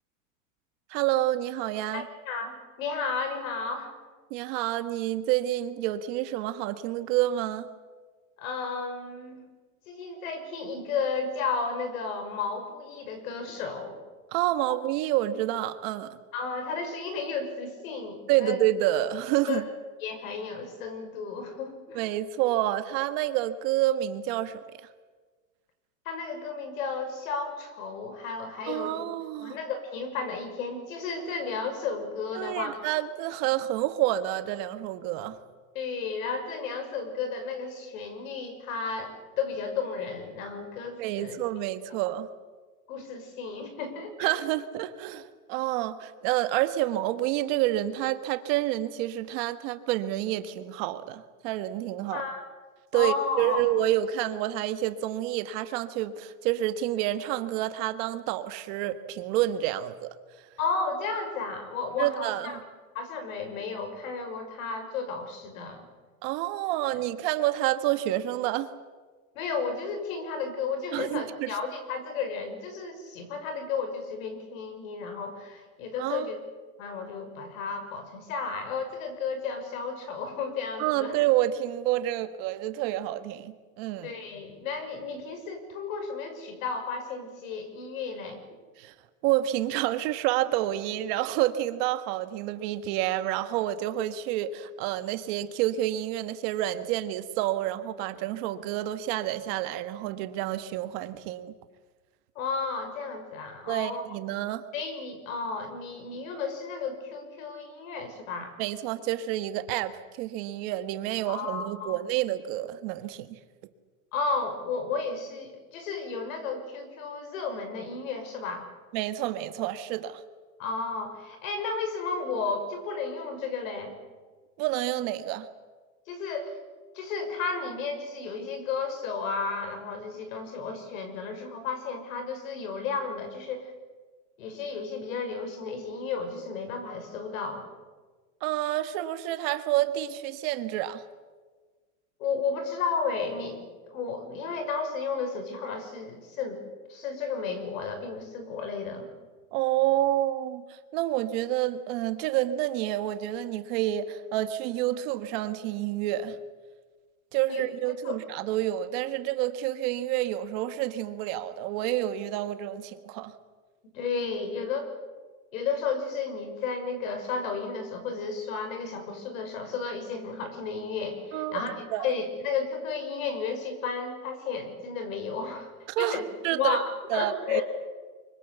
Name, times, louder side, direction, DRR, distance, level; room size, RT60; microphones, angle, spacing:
voice 1, 0.9-2.0 4.3-7.7 14.3-16.2 18.3-19.7 21.9-24.6 28.7-29.6 32.4-35.4 41.0-42.3 44.2-52.2 52.9-60.1 62.0-62.6 66.2-68.7 70.9-71.6 76.0-76.3 80.8-84.1 88.8-88.9 89.2-101.5 103.7-104.6 108.6-113.3 118.9-120.2 124.6-125.5 138.4-141.0 149.5-156.4 157.3-163.3 171.3-171.6 171.9-172.1 175.9-176.2 176.4-176.8 177.1-177.6, right 14 dB, 45° right, 10 dB, 1.5 m, -28 dB
voice 2, 1.9-4.0 8.4-9.4 9.9-14.0 16.3-18.6 19.5-19.6 20.0-22.0 26.0-29.0 29.4-32.9 35.7-41.3 42.9-44.3 52.1-52.4 52.9-53.6 60.6-62.6 62.9-65.8 69.3-76.4 76.8-81.1 84.0-88.4 102.3-104.0 104.7-108.5 111.3-112.0 114.1-118.7 120.6-123.9 126.1-126.5 126.9-133.7 134.4-137.7 142.2-146.6 146.9-149.1 157.5-157.6 158.0-158.2 163.9-164.9 165.5-175.7 176.0-176.2 176.5-176.8 177.1-177.6, left 5 dB, 65° left, 7 dB, 6.3 m, -33 dB
25.0 x 24.0 x 8.2 m, 1.4 s
supercardioid pair, 160°, 42 cm